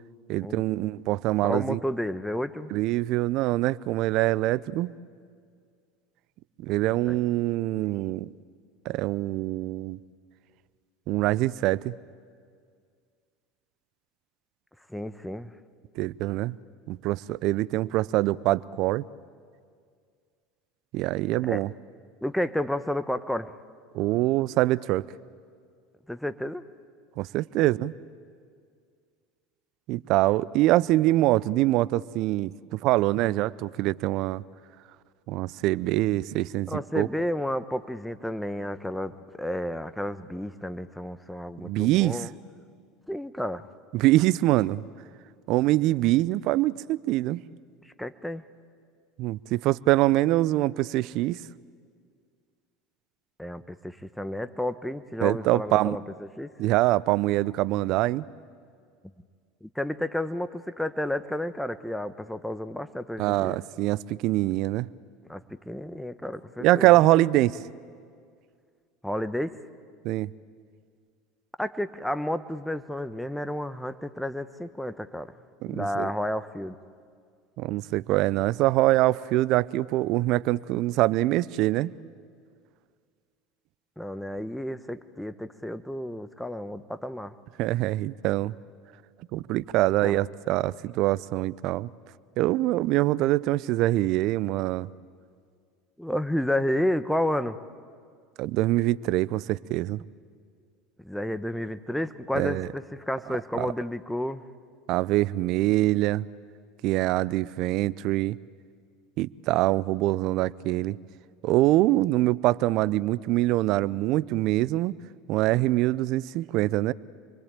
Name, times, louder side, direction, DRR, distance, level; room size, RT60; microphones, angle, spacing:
voice 1, 0.3-1.8 2.7-4.9 6.6-8.3 8.9-10.0 11.1-11.9 16.0-16.6 16.9-19.0 20.9-21.7 23.9-25.0 27.2-27.9 29.9-34.4 35.3-37.1 41.6-42.2 43.9-44.8 45.5-47.4 49.2-51.4 55.2-56.0 56.6-58.2 63.2-64.9 66.6-67.6 70.0-70.3 75.6-76.1 77.6-81.9 87.6-88.5 89.3-91.9 92.4-94.9 98.4-100.0 102.4-102.7 103.5-103.7 104.9-106.3 106.8-108.4 109.2-111.0 111.4-114.9 115.3-116.9, right 17 dB, 55° right, 20 dB, 0.6 m, -24 dB
voice 2, 1.4-2.7 7.1-7.2 14.9-15.5 21.4-21.6 22.2-23.5 26.1-26.7 36.6-42.3 43.1-43.7 47.8-48.4 53.4-56.5 59.6-63.6 65.3-66.9 69.0-69.6 71.6-75.3 75.7-76.8 84.0-87.3 90.0-90.2 96.0-97.6 101.0-104.4, left 1 dB, 5° left, 13 dB, 1.2 m, -31 dB
27.0 x 22.5 x 9.0 m, 2.1 s
hypercardioid pair, 80°, 0 cm